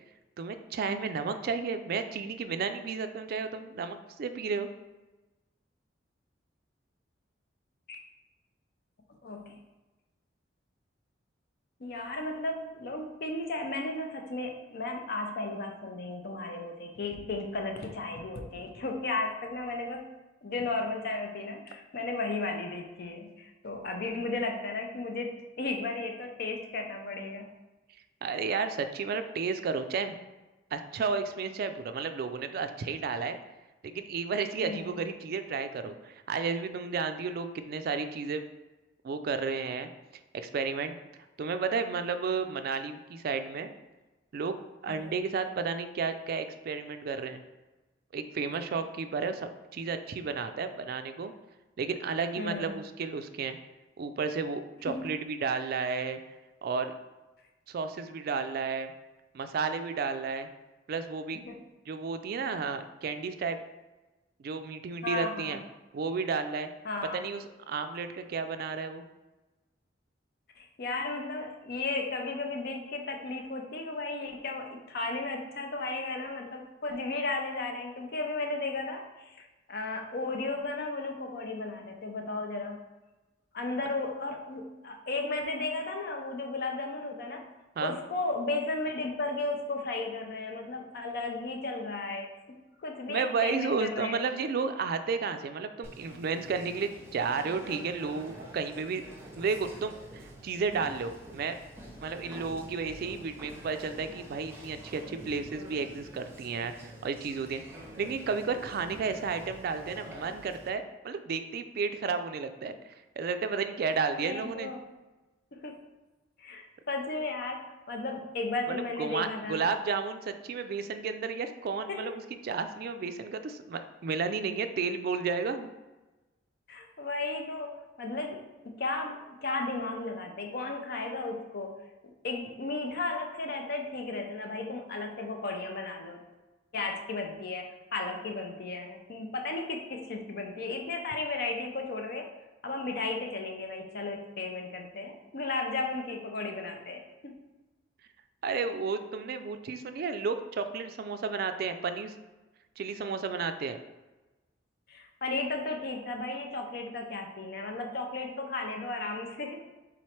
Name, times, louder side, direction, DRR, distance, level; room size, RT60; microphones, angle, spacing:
voice 1, 0.4-4.7 28.2-30.2 30.7-33.4 33.9-38.4 39.0-39.9 40.3-40.9 41.4-43.8 44.3-44.5 44.8-47.4 48.1-51.3 51.8-53.6 54.0-56.2 56.6-56.9 57.7-58.9 59.3-60.5 60.9-61.4 61.9-63.6 64.4-65.6 65.9-66.7 67.1-69.0 87.8-88.0 93.1-99.0 99.4-101.6 102.0-107.6 108.0-114.7 118.7-125.7 148.4-152.1 152.8-153.8, right 5 dB, 55° right, 9 dB, 0.3 m, -32 dB
voice 2, 9.2-9.6 11.8-20.1 20.4-27.5 34.6-34.9 44.9-45.2 52.4-52.7 54.9-55.1 61.3-61.6 65.0-65.6 66.8-67.2 70.6-82.8 83.5-87.5 87.8-94.2 97.5-97.6 102.2-102.5 114.1-114.8 115.5-115.8 116.4-119.7 121.9-122.2 126.7-131.8 132.2-136.2 136.7-142.3 142.6-147.3 154.9-159.6, left 3 dB, 55° left, 3 dB, 0.6 m, -35 dB
Conversation, 95.8-110.7, right 1 dB, 15° right, 0.7 m, -47 dB
3.8 x 3.1 x 4.3 m, 1.1 s
head